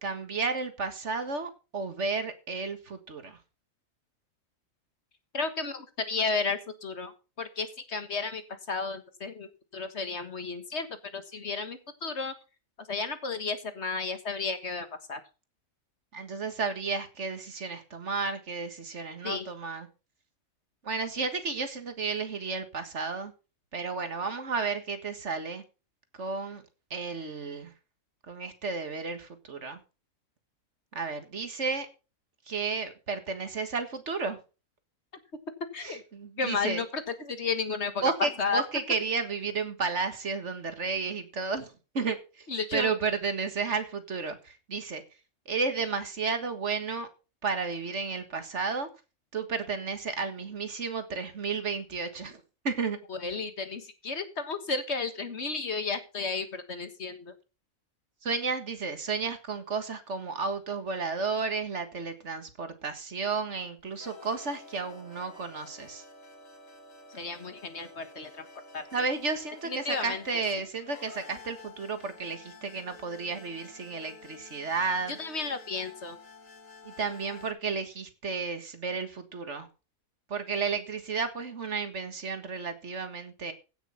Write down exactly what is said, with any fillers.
¿Cambiar el pasado o ver el futuro? Creo que me gustaría ver al futuro, porque si cambiara mi pasado, entonces mi futuro sería muy incierto, pero si viera mi futuro, o sea, ya no podría hacer nada, ya sabría qué va a pasar. Entonces sabrías qué decisiones tomar, qué decisiones no Sí, tomar. Bueno, fíjate que yo siento que yo elegiría el pasado, pero bueno, vamos a ver qué te sale con el, con este de ver el futuro. A ver, dice que perteneces al futuro. qué mal, no Dice, pertenecería a ninguna época vos que, vos pasada. que querías vivir en palacios donde reyes y todo, De hecho, pero perteneces al futuro. Dice, eres demasiado bueno para vivir en el pasado, tú perteneces al mismísimo tres mil veintiocho. abuelita, ni siquiera estamos cerca del tres mil y yo ya estoy ahí perteneciendo. Sueñas, dice, sueñas con cosas como autos voladores, la teletransportación e incluso cosas que aún no conoces. Sería muy genial poder teletransportarse. Sabes, yo siento que Definitivamente sacaste, sí. siento que sacaste el futuro porque elegiste que no podrías vivir sin Yo electricidad también lo pienso. y también porque elegiste s- ver el futuro. Porque la electricidad pues es una invención relativamente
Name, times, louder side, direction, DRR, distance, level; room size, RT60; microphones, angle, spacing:
voice 1, 0.0-3.4 16.1-19.9 20.8-23.3 23.7-25.6 26.2-26.6 26.9-27.7 28.3-29.8 31.0-31.9 32.5-34.4 35.8-36.8 38.0-42.5 42.7-45.0 45.5-47.1 47.4-48.9 49.3-53.0 58.2-66.0 68.9-75.2 76.8-79.7 80.3-83.5, right 4 dB, 60° right, 9 dB, 1.9 m, -32 dB
voice 2, 5.3-7.1 7.4-8.4 8.7-10.9 11.1-12.3 12.8-15.2 19.2-19.5 35.7-36.0 36.4-38.6 42.5-43.0 53.1-57.3 67.1-68.3 68.7-68.8 69.6-70.2 75.2-76.2, left 4 dB, 55° left, 9 dB, 1.8 m, -33 dB
sound 1, 63.8-77.5, left 3 dB, 70° left, 2.6 m, -50 dB
16.0 x 6.4 x 5.7 m, 0.33 s
omnidirectional pair, 1.4 m